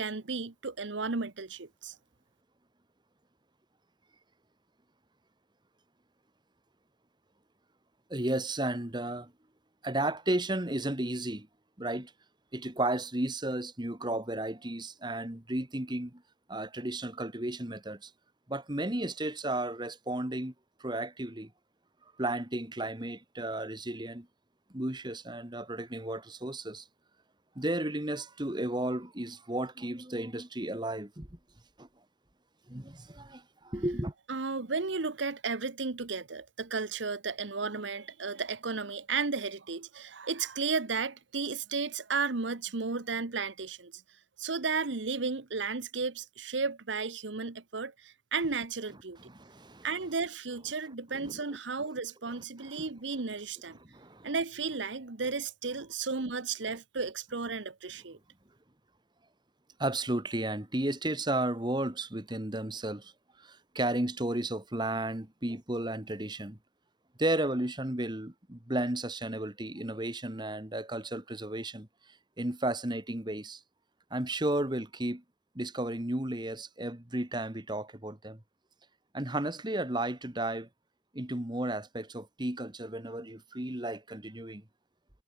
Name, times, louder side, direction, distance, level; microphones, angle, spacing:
voice 1, 0.0-2.0 34.3-44.0 44.4-49.2 49.8-53.8 54.2-58.2, right 4 dB, 85° right, 1.1 m, -34 dB
voice 2, 8.1-9.3 9.8-11.5 11.8-12.1 12.5-16.2 16.5-18.1 18.5-20.5 20.8-21.5 22.2-24.3 24.7-26.9 27.5-31.4 31.8-31.9 32.7-34.1 49.2-49.9 51.1-51.4 52.6-52.8 53.8-54.3 59.8-63.1 63.4-66.6 67.2-73.6 74.1-75.2 75.5-78.4 79.1-80.7 81.1-84.6, right 1 dB, 25° right, 1.7 m, -33 dB
head